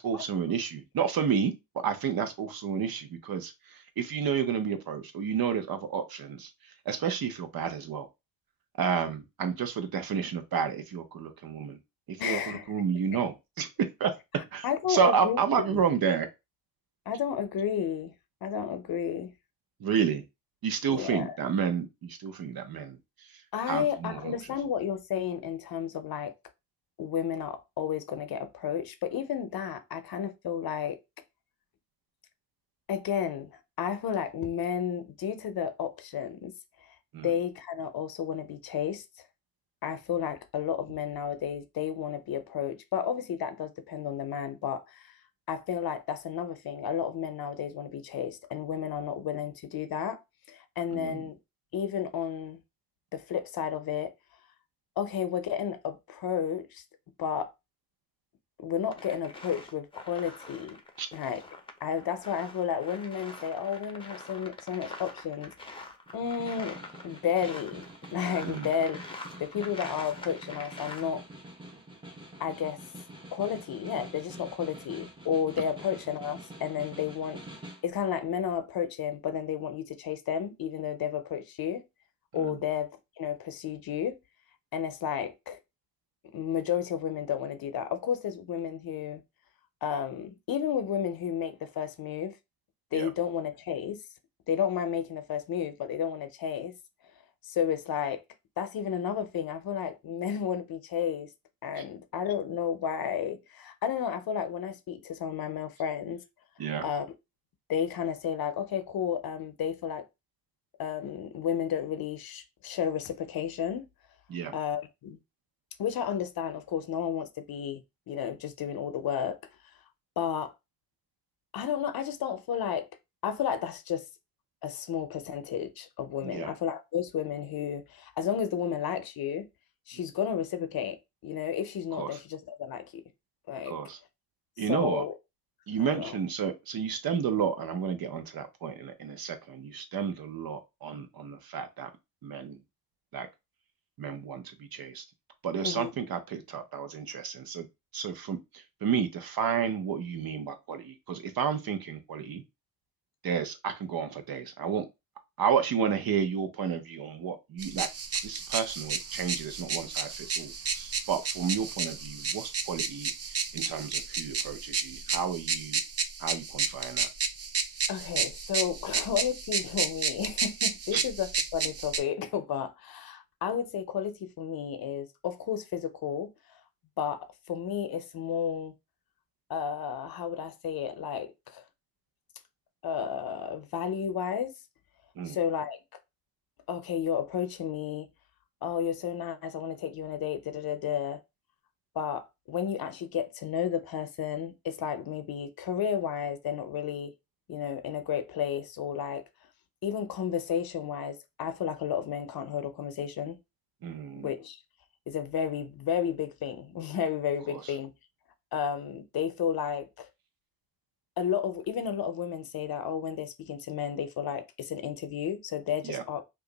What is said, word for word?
also an issue. Not for me, but I think that's also an issue, because if you know you're going to be approached, or you know there's other options, especially if you're bad as well. Um, and just for the definition of bad, if you're a good-looking woman, if you're a good-looking woman, you know. I don't so I, I might be wrong there. I don't agree. I don't agree. Really? You still yeah. think that men? You still think that men? I I understand what you're saying in terms of like women are always going to get approached, but even that, I kind of feel like, again, I feel like men, due to the options, mm. they kind of also want to be chased. I feel like a lot of men nowadays, they want to be approached, but obviously that does depend on the man. But I feel like that's another thing. A lot of men nowadays want to be chased, and women are not willing to do that. And mm. then even on the flip side of it, okay, we're getting approached, but we're not getting approached with quality. Like, I, that's why I feel like when men say, oh, women have so much, so much options, mm, barely, like barely. The people that are approaching us are not, I guess, quality. Yeah, they're just not quality. Or they're approaching us and then they want, it's kind of like men are approaching, but then they want you to chase them, even though they've approached you, or they've, you know, pursued you. And it's like, majority of women don't want to do that. Of course, there's women who, um, even with women who make the first move, they yeah. don't want to chase. They don't mind making the first move, but they don't want to chase. So it's like, that's even another thing. I feel like men want to be chased. And I don't know why. I don't know. I feel like when I speak to some of my male friends, yeah, um, they kind of say like, okay, cool. Um, they feel like um, women don't really sh- show reciprocation. Yeah. Um, which I understand. Of course, no one wants to be, you know, just doing all the work. But I don't know. I just don't feel like, I feel like that's just a small percentage of women. Yeah. I feel like most women who, as long as the woman likes you, she's going to reciprocate. You know, if she's not, then she just doesn't like you. Like, of course. You so, know what? You mentioned, so so you stemmed a lot, and I'm going to get onto that point in a, in a second. You stemmed a lot on, on the fact that men, like, men want to be chased. But there's mm-hmm. something I picked up that was interesting. So so from, for me, define what you mean by quality. Because if I'm thinking quality, there's, I can go on for days. I won't, I actually want to hear your point of view on what you, like, this is personal, it changes, it's not one size fits all. But from your point of view, what's quality in terms of who approaches you? How are you, how are you quantifying that? Okay, so quality for me, this is just a funny topic, but I would say quality for me is, of course, physical, but for me, it's more, uh, how would I say it, like, uh, value-wise. Mm. So, like, okay, you're approaching me, oh, you're so nice, I want to take you on a date, da da da da. But when you actually get to know the person, it's like maybe career-wise, they're not really, you know, in a great place, or like even conversation-wise, I feel like a lot of men can't hold a conversation, mm. which is a very, very big thing, very, very big thing. Um, they feel like a lot of, even a lot of women say that, oh, when they're speaking to men, they feel like it's an interview, so they're just yeah. up.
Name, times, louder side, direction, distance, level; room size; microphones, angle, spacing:
voice 1, 0.0-1.5 1.8-8.1 8.8-11.8 12.1-13.7 14.0-14.1 14.5-16.3 19.8-20.2 20.6-23.4 23.7-24.3 37.1-37.3 50.9-51.3 61.0-61.1 68.4-68.7 82.3-82.6 92.9-93.1 101.8-101.9 106.6-106.9 114.3-114.6 126.2-126.5 131.9-132.2 133.6-134.0 134.6-135.0 135.7-141.9 142.2-142.6 143.1-143.3 144.0-145.0 145.4-147.7 147.9-152.4 153.2-154.9 155.4-157.9 158.2-165.8 166.2-167.1 170.9-171.0 185.2-185.4 203.8-204.3 207.5-207.7 215.8-216.0, right 7 dB, 85° right, 0.7 m, -31 dB
voice 2, 12.2-12.6 13.1-13.2 14.6-15.4 15.7-15.8 17.1-18.1 18.4-19.3 20.9-21.4 23.5-26.3 27.0-31.0 32.9-36.5 37.2-39.3 39.8-45.2 45.5-50.2 50.5-51.3 51.7-52.6 53.1-54.1 55.0-56.8 57.2-57.5 58.6-60.8 61.1-61.4 61.8-69.0 69.4-71.2 72.4-72.8 73.3-77.4 77.8-81.8 82.3-82.9 83.2-84.2 84.7-85.6 86.3-89.2 89.8-92.4 92.9-94.0 94.5-96.7 97.4-98.2 98.6-101.3 101.6-106.2 106.8-107.1 107.7-110.1 110.8-113.9 114.5-115.2 115.8-119.4 120.2-120.5 121.5-122.9 123.2-124.1 124.6-129.5 129.9-131.0 131.2-133.0 133.5-133.7 134.7-135.1 135.8-136.2 145.6-145.9 167.9-176.3 177.0-178.7 179.5-181.6 182.8-184.5 185.2-185.8 186.7-188.1 188.6-191.2 192.0-197.1 197.5-199.2 199.8-203.4 204.2-204.6 205.1-207.9 208.5-210.1 211.2-216.2, left 8 dB, 90° left, 0.6 m, -32 dB
sound 1, 58.9-71.1, left 2 dB, 15° left, 0.6 m, -45 dB
Snare drum, 66.1-77.9, right 1 dB, 15° right, 1.0 m, -47 dB
sound 2, 157.6-172.0, right 5 dB, 45° right, 0.5 m, -32 dB
2.9 x 2.4 x 3.8 m
wide cardioid pair, 90°, 35 cm